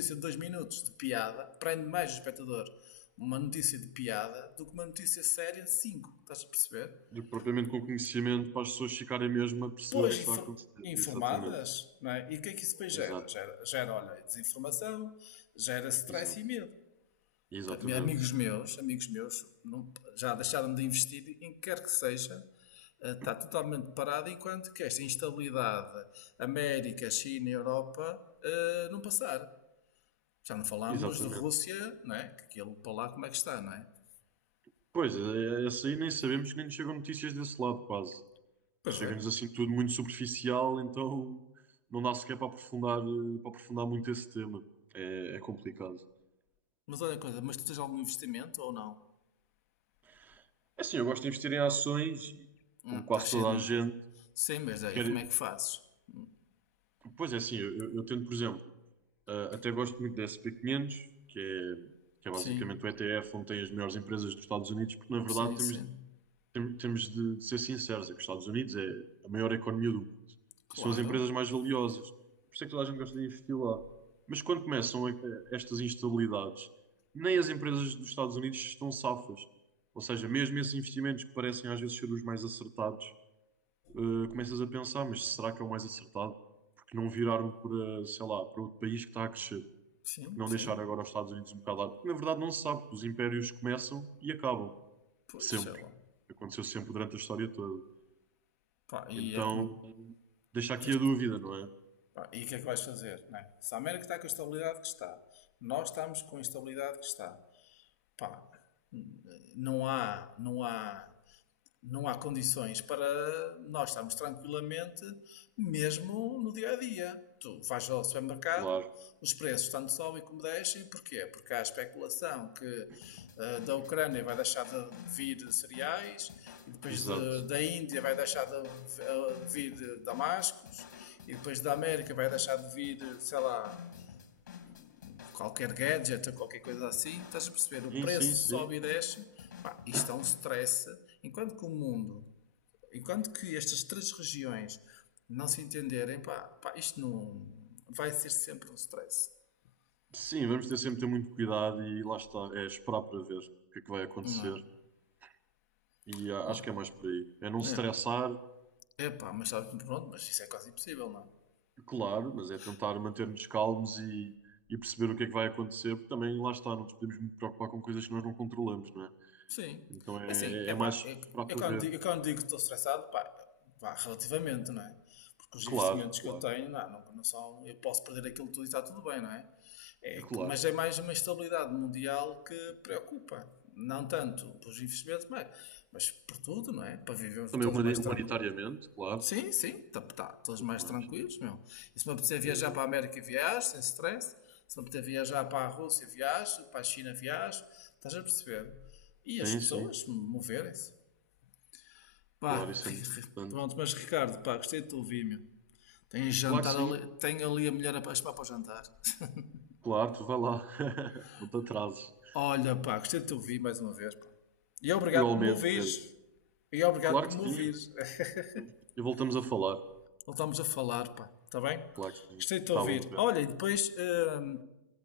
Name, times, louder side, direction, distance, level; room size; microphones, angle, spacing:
voice 1, 0.0-7.0 9.9-10.6 10.8-16.7 17.7-29.5 30.4-33.9 38.8-39.2 46.9-49.0 52.8-53.7 54.4-55.8 56.1-56.3 62.3-62.8 65.3-66.1 70.7-71.2 90.1-90.8 95.3-95.9 98.9-99.7 100.8-101.0 102.1-107.8 108.2-108.5 108.9-111.4 111.8-118.7 119.2-133.8 134.6-142.2 142.9-145.0 145.3-149.3 154.2-154.6 156.1-156.7 157.6-157.8 159.0-161.3 162.6-162.8 169.5-171.2 171.5-173.5 173.8-188.4 189.2-198.8 199.2-200.9 201.7-205.4 205.8-209.7 211.2-211.5 212.3-214.3 214.8-216.1 216.7-218.7 220.3-224.6, left 14 dB, 50° left, 1.2 m, -36 dB
voice 2, 7.1-10.4 10.8-11.5 12.9-13.2 16.1-16.4 17.5-18.1 23.2-23.3 30.9-31.4 34.9-38.2 38.9-41.4 41.9-44.6 44.9-46.0 50.1-50.4 50.8-52.5 52.9-53.9 54.9-55.2 57.0-58.7 59.3-61.9 62.2-65.8 66.5-70.2 70.7-72.1 72.5-73.8 74.3-76.7 77.1-79.5 79.9-83.1 83.9-86.3 86.9-89.7 90.4-94.7 95.4-95.8 96.4-97.8 99.2-100.1 100.5-101.7 118.6-118.9 122.9-123.0 126.9-127.4 137.9-138.6 139.9-140.1 150.1-153.5 153.7-154.6 155.2-155.3 156.1-158.4 161.9-164.3 164.7-169.4 169.9-171.0 171.3-171.9 175.7-176.4 180.2-180.6 187.5-189.3 190.8-191.0 192.4-192.8 199.4-199.9 202.5-203.6 206.5-206.9 209.8-212.4 215.1-215.9 217.1-217.7 218.6-218.7 219.0-219.8 222.0-222.4 222.7-223.2, right 6 dB, 20° right, 1.2 m, -35 dB
sound 1, 123.0-140.5, left 7 dB, 75° left, 3.2 m, -50 dB
25.0 x 17.5 x 7.1 m
hypercardioid pair, 115°, 10 cm